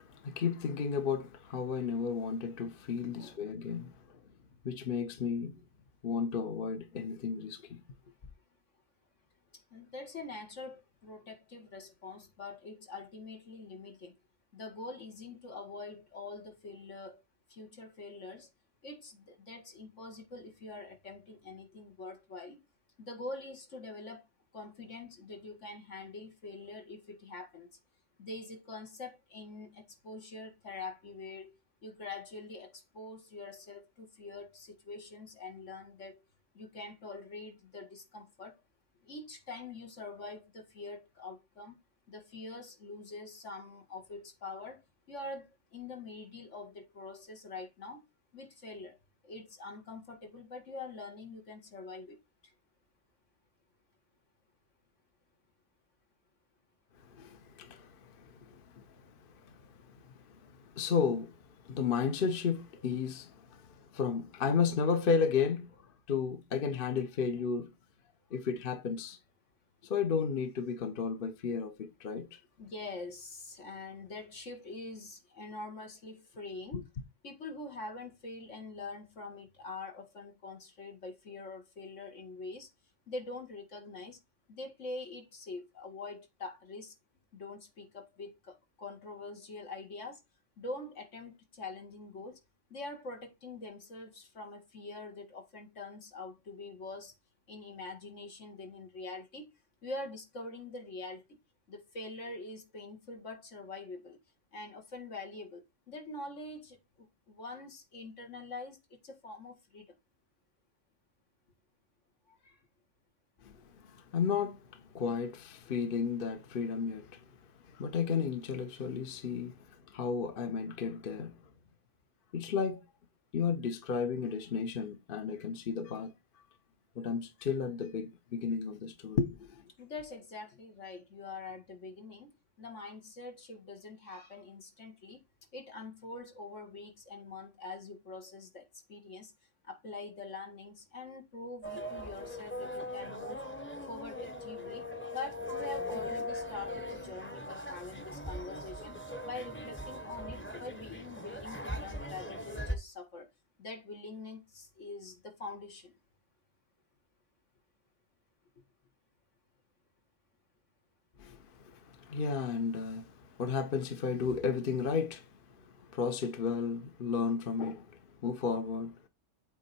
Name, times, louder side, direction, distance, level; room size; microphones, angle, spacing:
voice 1, 0.0-4.2 4.6-5.6 6.0-7.8 57.1-58.9 59.4-59.6 60.0-61.4 61.6-67.7 68.3-69.2 69.8-72.4 76.7-76.8 113.4-117.2 117.7-121.4 122.3-122.8 123.3-126.1 127.0-129.6 161.2-165.3 165.9-169.0, left 6 dB, 50° left, 0.9 m, -33 dB
voice 2, 3.0-3.3 9.5-14.1 14.5-17.2 17.5-18.5 18.8-22.6 23.0-24.2 24.5-27.7 28.2-31.5 31.8-36.2 36.5-38.6 39.0-41.8 42.1-48.0 48.3-49.0 49.2-52.5 72.6-76.8 77.2-82.7 83.1-84.2 84.5-86.9 87.3-90.2 90.6-92.4 92.7-97.1 97.5-99.5 99.8-101.4 101.7-104.2 104.5-109.9 112.3-112.6 129.8-132.3 132.6-135.2 135.5-139.3 139.6-143.4 143.9-144.9 145.1-149.0 149.2-153.3 153.6-155.9, left 3 dB, 75° left, 2.2 m, -45 dB
sound 1, 141.6-152.7, left 1 dB, 10° left, 0.8 m, -40 dB
8.4 x 3.4 x 4.2 m
omnidirectional pair, 1.3 m